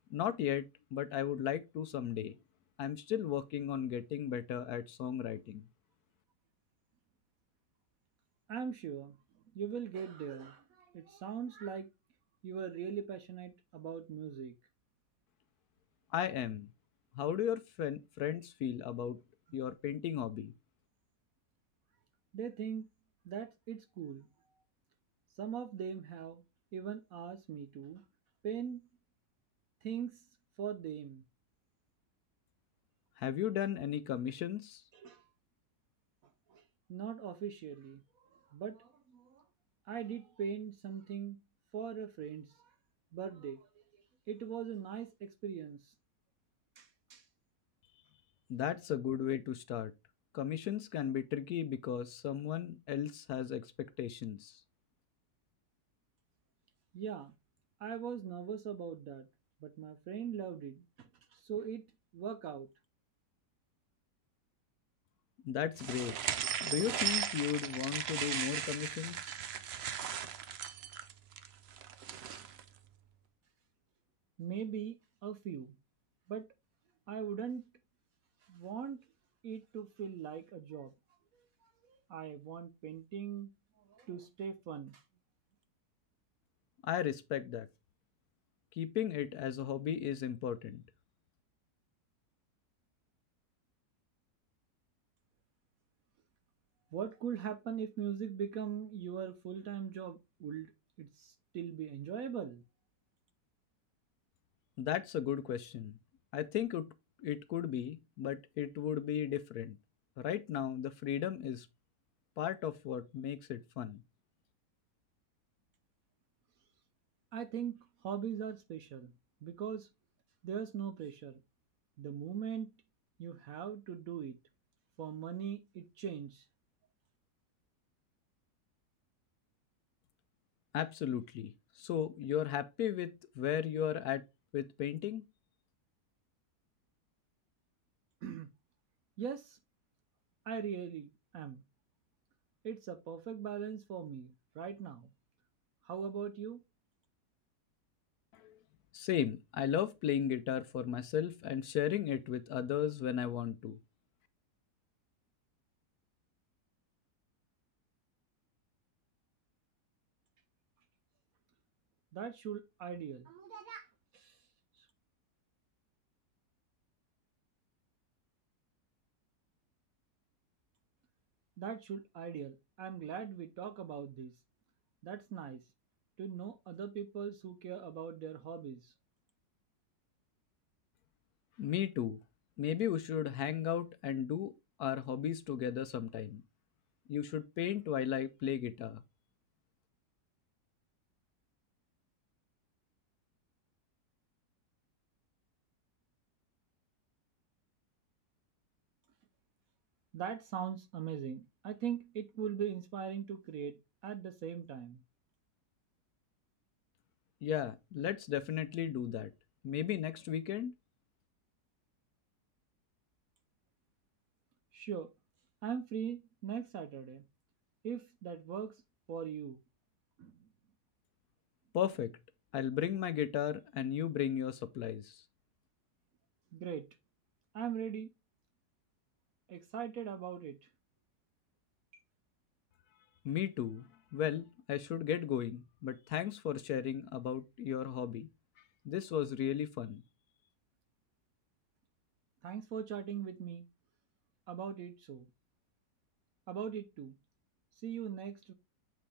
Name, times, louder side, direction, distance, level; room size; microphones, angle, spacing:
voice 1, 0.1-2.4 2.8-5.6 16.1-16.7 17.1-19.2 19.5-20.5 33.2-34.8 48.5-49.9 50.3-54.6 65.4-66.2 66.6-69.3 86.8-87.7 88.7-90.8 104.8-106.0 106.3-106.9 107.2-109.8 110.2-111.7 112.4-114.0 130.7-133.1 133.4-134.3 134.5-135.2 148.3-148.6 148.9-153.8 181.6-182.2 182.6-184.5 184.8-186.4 187.1-189.0 207.4-209.3 209.6-210.7 221.7-222.2 222.5-225.2 233.2-238.3 238.8-240.0, left 10 dB, 70° left, 1.0 m, -35 dB
voice 2, 8.5-9.2 9.5-11.9 12.4-14.5 22.3-22.9 23.2-24.3 25.4-26.4 26.7-28.0 28.4-28.9 29.8-30.2 30.6-31.2 34.9-35.2 36.5-36.6 36.9-39.4 39.9-41.4 41.7-42.6 43.1-43.7 44.3-45.9 46.8-47.3 56.9-57.3 57.8-59.3 59.6-61.8 62.1-62.7 74.4-75.8 76.3-76.5 77.1-77.6 78.4-79.0 79.4-80.9 81.6-83.5 83.8-85.0 96.9-100.7 101.0-102.6 117.3-119.1 119.4-119.9 120.4-121.4 122.0-122.7 123.2-124.4 125.0-126.4 138.2-138.5 139.2-139.6 140.5-141.6 142.6-145.1 145.8-146.6 162.1-164.4 164.8-164.9 171.6-174.3 175.0-175.6 176.2-178.9 200.1-203.7 204.0-205.0 214.7-215.1 215.6-217.2 217.8-218.8 219.1-219.6 220.2-220.5 226.5-226.9 227.5-228.1 229.5-230.6 242.4-243.6 244.5-245.3 246.5-247.1 247.8-248.5, right 8 dB, 65° right, 0.9 m, -41 dB
sound 1, 65.8-72.6, right 9 dB, 85° right, 0.5 m, -37 dB
7.7 x 4.2 x 3.2 m
omnidirectional pair, 1.9 m